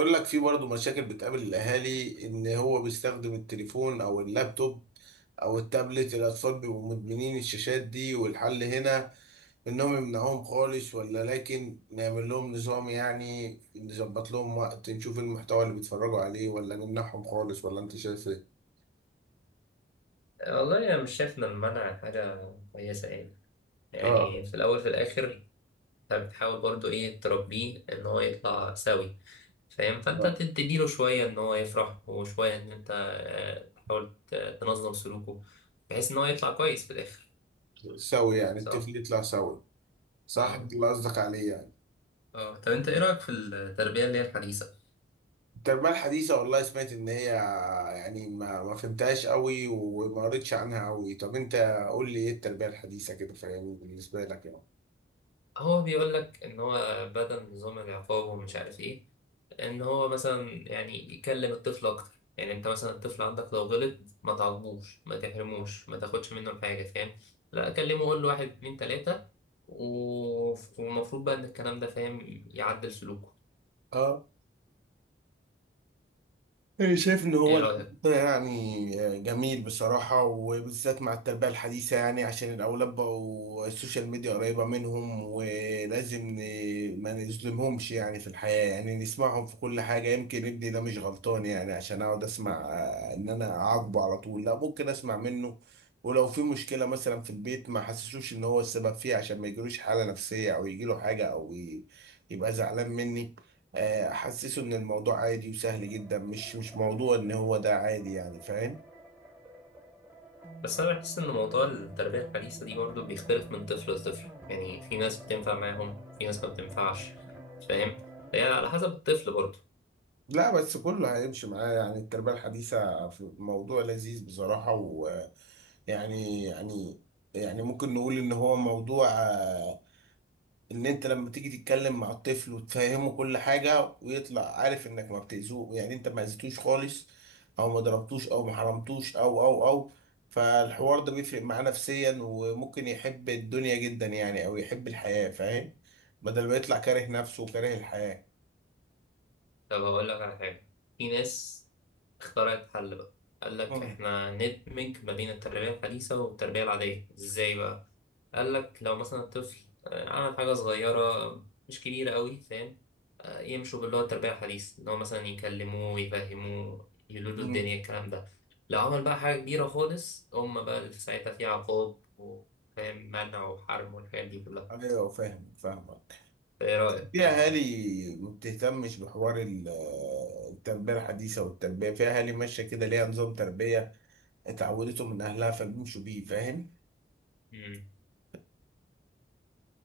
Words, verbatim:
يقول لك في برضه مشاكل بتقابل الاهالي ان هو بيستخدم التليفون او اللابتوب او التابلت. الاطفال بيبقوا مدمنين الشاشات دي، والحل هنا انهم يمنعوهم خالص، ولا لكن نعمل لهم نظام يعني نظبط لهم وقت نشوف المحتوى اللي بيتفرجوا عليه، ولا نمنعهم خالص، ولا انت شايف ايه؟ والله أنا مش شايف إن المنع حاجة كويسة يعني. اه. يعني في الأول في الآخر أنت بتحاول برضو إيه تربيه إن هو يطلع سوي، فاهم؟ فأنت اه. تديله شوية إن هو يفرح، وشوية إن أنت آه، تحاول ت- تنظم سلوكه بحيث إن هو يطلع كويس في الآخر. سوي يعني صح؟ الطفل يطلع سوي. صح، ده مم. اللي قصدك عليه يعني. اه، طب أنت إيه رأيك في التربية اللي هي الحديثة؟ التربية الحديثة والله سمعت إن هي يعني ما ما فهمتهاش قوي وما قريتش عنها قوي. طب أنت قول لي إيه التربية الحديثة كده، فاهمني بالنسبة لك يعني. هو بيقول لك ان هو بدل نظام العقاب ومش عارف ايه، ان هو مثلا يعني يكلم الطفل اكتر. يعني انت مثلا الطفل عندك لو غلط ما تعاقبوش، ما تحرموش، ما تاخدش منه الحاجه، فاهم؟ لا، كلمه وقول له واحد اتنين تلاته، و- والمفروض بقى ان الكلام ده فاهم يعدل سلوكه. اه. أنا شايف إن هو ايه رايك؟ ده يعني جميل بصراحة، وبالذات مع التربية الحديثة يعني عشان الأولاد بقوا السوشيال ميديا قريبة منهم، ولازم ن- ما نظلمهمش يعني في الحياة، يعني نسمعهم في كل حاجة. يمكن ابني ده مش غلطان يعني عشان أقعد أسمع آه، إن أنا أعاقبه على طول، لا ممكن أسمع منه. ولو في مشكلة مثلا في البيت ما حسسوش إن هو السبب فيها عشان ما يجيلوش حالة نفسية أو يجيله حاجة أو ي- يبقى زعلان مني. آه، احسسه ان الموضوع عادي وسهل جدا، مش مش موضوع ان هو ده عادي يعني، فاهم. بس انا بحس ان موضوع التربيه الحديثه دي برضه بيختلف من طفل لطفل. يعني في ناس بتنفع معاهم، في ناس ما بتنفعش، فاهم؟ هي على حسب الطفل برضه. لا بس كله هيمشي معاه يعني. التربية الحديثة في موضوع لذيذ بصراحة، ويعني يعني يعني ممكن نقول ان هو موضوع آه، ان انت لما تيجي تتكلم مع الطفل وتفهمه كل حاجة ويطلع عارف انك ما بتأذوه، يعني انت ما أذيتوش خالص او ما ضربتوش او ما حرمتوش او او او فالحوار ده بيفرق معاه نفسيا، وممكن يحب الدنيا جدا يعني او يحب الحياة، فاهم، بدل ما يطلع كاره نفسه وكاره الحياة. طب هقول لك على حاجة، في ناس اخترعت حل بقى. قال لك مم. احنا ندمج ما بين التربية الحديثة والتربية العادية. ازاي بقى؟ قال لك لو مثلا الطفل آه، عمل حاجة صغيرة مش كبيرة قوي، فاهم؟ آه، يمشوا باللي هو التربية الحديثة، ان هو مثلا يكلموه ويفهموه يقولوا له مم. الدنيا الكلام ده. لو عمل بقى حاجة كبيرة خالص، هم بقى اللي في ساعتها في عقاب وفاهم منع وحرم والحاجات دي كلها. ايوه فاهم فاهمك. ايه رأيك؟ في اهالي ما بتهتمش بحوار ال- التربيه الحديثه والتربيه، في اهالي ماشيه كده ليها نظام تربيه اتعودته من اهلها فبيمشوا بيه، فاهم. مم.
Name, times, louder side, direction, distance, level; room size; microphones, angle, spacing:
voice 1, 0.0-4.8 5.4-9.1 9.7-18.4 24.0-24.3 30.2-30.3 37.8-39.6 40.3-41.7 45.6-54.6 73.9-74.2 76.8-77.7 78.0-95.5 96.0-103.3 103.7-108.8 120.3-125.3 125.9-127.0 127.3-129.8 130.7-139.9 140.4-145.7 146.2-148.2 153.7-153.9 167.4-167.6 174.7-176.2 177.1-183.9 184.5-186.6, right 4 dB, 60° right, 0.4 m, -30 dB
voice 2, 20.4-23.3 23.9-25.4 26.1-29.4 29.8-34.0 34.3-35.4 35.9-37.2 38.7-38.8 40.4-40.6 42.3-44.7 55.6-59.0 59.6-62.0 62.4-63.9 64.2-67.1 67.5-69.2 69.7-73.2 77.5-77.8 110.6-117.1 117.7-117.9 118.3-119.5 149.7-150.5 151.0-151.6 152.2-153.0 153.4-157.8 158.3-159.6 159.9-161.4 161.7-162.7 163.2-166.8 167.1-168.2 168.7-171.9 172.2-172.4 172.8-174.6 176.6-177.3 187.5-187.8, left 3 dB, 70° left, 0.6 m, -31 dB
sound 1, 105.6-118.6, right 1 dB, 10° right, 0.5 m, -48 dB
2.7 x 2.4 x 3.1 m
head